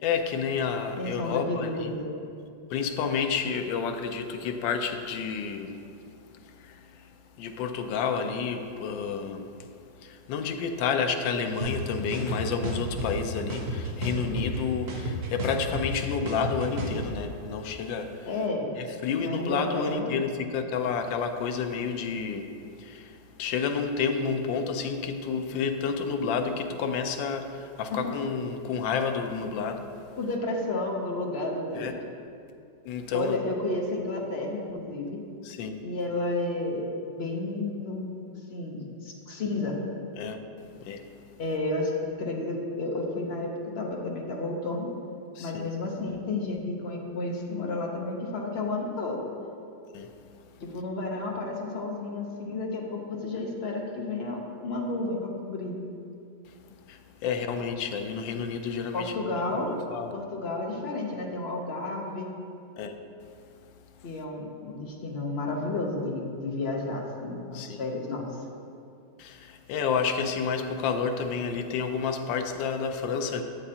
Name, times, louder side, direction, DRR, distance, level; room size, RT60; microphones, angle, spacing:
voice 1, 0.0-1.9 2.7-5.8 6.4-18.3 18.8-30.0 31.7-31.9 32.8-33.4 35.4-35.8 40.2-40.4 40.8-41.1 45.3-45.7 49.9-50.1 56.9-59.2 59.5-60.1 62.8-62.9 67.5-67.9 69.2-73.4, left 6 dB, 85° left, 6 dB, 1.3 m, -30 dB
voice 2, 1.0-2.1 18.3-18.7 19.3-20.1 27.9-28.0 30.2-32.0 33.1-35.2 35.8-36.8 37.1-38.1 38.5-39.8 41.4-41.9 42.2-44.9 45.4-49.2 50.6-55.8 58.9-59.8 60.1-62.3 64.0-68.4, left 2 dB, 55° left, 0 dB, 0.7 m, -31 dB
sound 1, 11.6-11.7 12.1-13.1 13.5-14.6 14.9-17.0, right 1 dB, 50° right, 0.8 m, -31 dB
8.3 x 7.5 x 2.8 m, 2.5 s
omnidirectional pair, 2.0 m